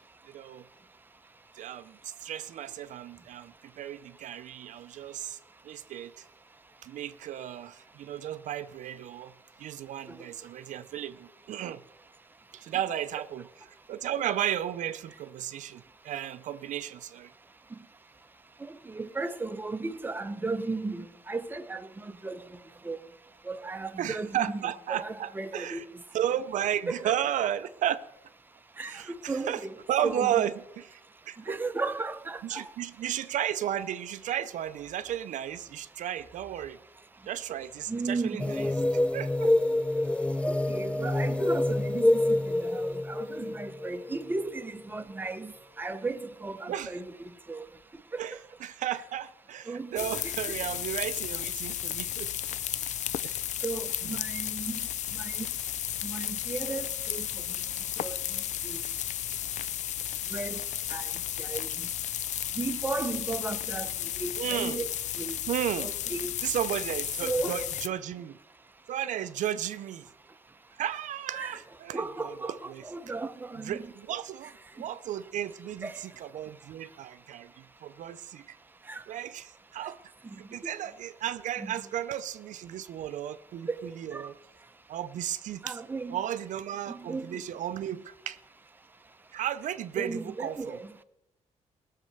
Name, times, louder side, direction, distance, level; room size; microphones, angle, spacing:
voice 1, 0.3-0.6 1.6-5.4 5.6-6.2 6.8-9.3 9.6-11.8 12.5-13.5 13.9-17.3 24.0-25.8 26.1-28.0 28.8-29.6 29.9-31.0 31.3-31.6 32.4-36.8 37.3-38.7 39.1-39.5 46.7-46.9 48.2-52.3 53.2-53.4 54.0-54.1 64.4-64.8 65.5-65.9 66.4-68.4 68.9-70.1 70.8-72.8 73.6-78.6 79.1-80.0 80.5-84.3 84.9-85.8 86.1-88.4 89.3-90.8, right 11 dB, 75° right, 0.5 m, -34 dB
voice 2, 18.9-22.4 22.8-23.0 23.5-24.6 24.9-25.8 26.9-27.2 28.8-29.7 30.0-30.4 31.5-32.6 37.9-38.7 40.4-45.5 45.8-47.1 47.5-47.7 48.1-48.2 49.7-50.1 53.6-54.8 55.2-55.3 56.0-57.3 58.0-58.2 58.6-58.8 60.3-60.6 60.9-61.1 61.4-61.7 62.6-63.9 64.2-64.9 65.2-65.4 65.8-66.3 67.2-67.7 71.3-71.6 71.9-73.8 75.8-75.9 78.9-79.0 80.6-80.7 81.6-81.7 83.7-83.8 84.1-84.2 85.6-86.2 87.1-87.4 90.0-90.9, right 3 dB, 15° right, 0.8 m, -35 dB
sound 1, 38.4-44.8, left 1 dB, 10° left, 0.3 m, -27 dB
sound 2, 50.0-67.9, left 11 dB, 65° left, 0.5 m, -34 dB
18.0 x 6.6 x 6.6 m
cardioid pair, 105°, 13 cm